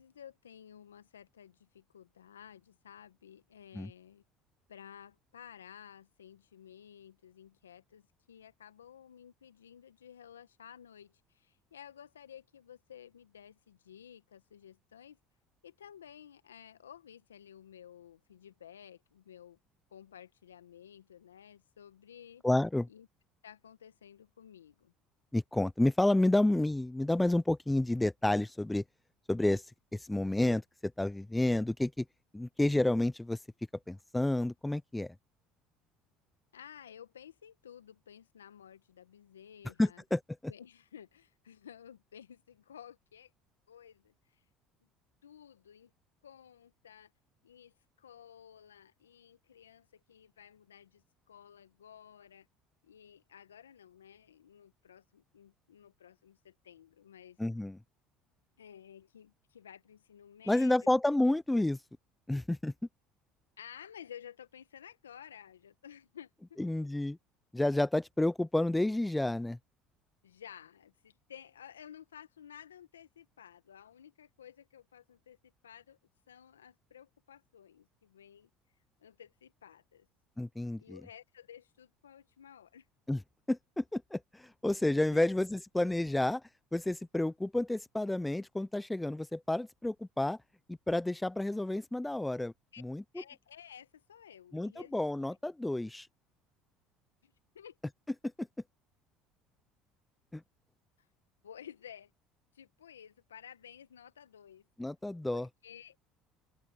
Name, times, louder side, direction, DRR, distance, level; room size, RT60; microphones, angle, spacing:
voice 1, 0.0-4.2 4.7-15.2 15.6-19.6 19.9-22.4 22.9-23.1 23.4-24.9 36.5-40.0 40.5-43.3 43.7-44.1 45.2-45.9 46.2-47.1 47.4-52.5 52.8-57.4 58.6-60.8 63.6-66.6 70.2-76.0 76.3-78.5 79.0-80.1 80.8-82.9 85.1-85.3 92.7-92.8 93.1-95.1 97.2-97.8 101.4-102.1 102.5-104.7 105.3-106.0, left 9 dB, 90° left, 1.8 m, -54 dB
voice 2, 22.4-22.9 25.3-28.8 29.3-29.6 29.9-30.6 31.0-32.0 32.3-33.4 33.9-35.1 39.8-40.2 57.4-57.8 60.5-61.8 62.3-62.7 66.6-67.2 67.5-69.6 80.4-81.0 83.1-83.2 83.5-86.4 86.7-90.4 90.7-93.0 94.5-96.1 98.4-98.5 100.3-100.4 104.8-105.5, left 1 dB, 10° left, 0.7 m, -30 dB
open air
hypercardioid pair, 65°, 0 cm